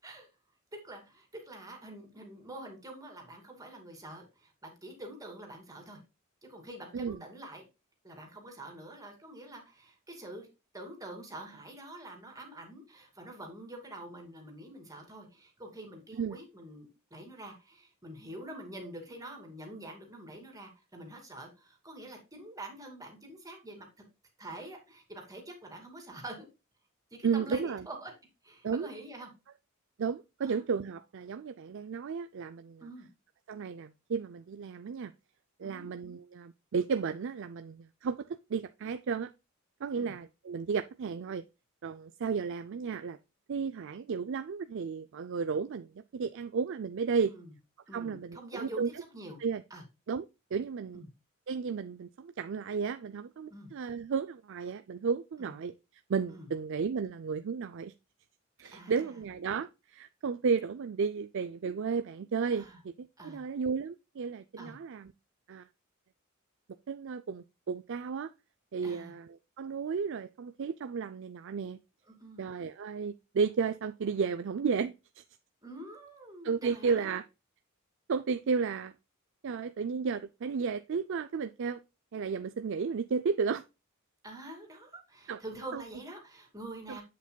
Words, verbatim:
Tức là tức là á hình hình mô hình chung á là bạn không phải là người sợ, bạn chỉ tưởng tượng là bạn sợ thôi, chứ còn khi bạn trấn Ừm. tĩnh lại là bạn không có sợ nữa, là có nghĩa là cái sự tưởng tượng sợ hãi đó là nó ám ảnh và nó vận vô cái đầu mình là mình nghĩ mình sợ thôi. Còn khi mình kiên Ừm. quyết mình đẩy nó ra, mình hiểu nó, mình nhìn được thấy nó, mình nhận dạng được nó, mình đẩy nó ra là mình hết sợ. Có nghĩa là chính bản thân bạn chính xác về mặt thực thể á, về mặt thể chất là bạn hông có sợ, chỉ có tâm Ừm, đúng lý rồi. thôi. Bạn có Đúng. hiểu vậy hông? Đúng, có những Ờ. trường hợp là giống như bạn đang nói á, là mình, ờ, Ừm. sau này nè, khi mà mình đi làm á nha, là Ừm. mình, ờ, bị cái bệnh á là mình, ờ, không có thích đi gặp ai hết trơn á. Có nghĩa Ừm. là mình chỉ gặp khách hàng thôi, còn sau giờ làm á nha, là thi thoảng dữ lắm thì mọi người rủ mình giống như đi ăn uống, rồi mình mới đi, Ừm, còn không là ừm, mình không giao cũng du tương tiếp tác xúc nhiều. đi à. Ờ. Đúng, kiểu như, mình Ừm. đang như mình mình sống chậm lại vậy á, mình hổng có muốn, Ừm. ơ, hướng ra ngoài vậy á, mình hướng hướng Ừm. nội. Mình Ừm. từng nghĩ mình là người hướng nội. Đến một À. ngày đó, công ty rủ mình đi về về quê bạn chơi, À, thì cái cái ờ. nơi đó vui lắm, nghĩa là trên Ờ. đó là, à, một cái nơi vùng vùng cao á, thì, À. à, có núi rồi không khí trong lành này nọ nè. Ừm, ừm. Trời ơi, đi chơi xong khi đi về mình hổng về. Ừm, Công ty trời kêu ơi! là công ty kêu là "Trời ơi, tự nhiên giờ được phải đi về tiếc quá." Cái mình kêu: "Hay là giờ mình xin nghỉ mình đi chơi tiếp được hông?" Ờ, đó, Xong thường thường xong là vậy đó, người nào xong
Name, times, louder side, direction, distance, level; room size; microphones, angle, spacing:
voice 1, 0.7-6.0 6.4-7.6 8.0-10.5 10.7-23.9 24.4-26.5 27.1-28.1 28.4-29.3 30.4-30.6 32.8-33.1 35.6-35.9 40.0-40.1 47.3-47.5 47.9-49.4 49.7-49.8 50.9-51.1 53.5-53.7 55.4-55.5 56.3-56.5 58.7-59.2 62.6-62.8 63.2-63.4 64.6-64.8 68.8-69.1 72.0-72.4 75.6-77.2 84.2-87.0, right 1 dB, 15° right, 2.5 m, -46 dB
voice 2, 27.2-27.8 28.6-28.9 30.0-32.8 33.5-35.1 35.6-39.3 39.8-41.4 41.8-43.2 43.5-47.3 47.9-48.9 49.4-49.6 50.1-50.3 50.5-51.0 51.5-55.7 56.1-57.9 58.6-65.1 65.5-65.7 66.9-68.3 68.7-71.8 72.4-75.2 76.4-77.2 78.1-78.9 79.4-81.8 82.1-83.6 85.3-85.4 85.7-85.8 86.9-87.0, right 5 dB, 60° right, 0.4 m, -33 dB
8.1 x 7.2 x 2.3 m
head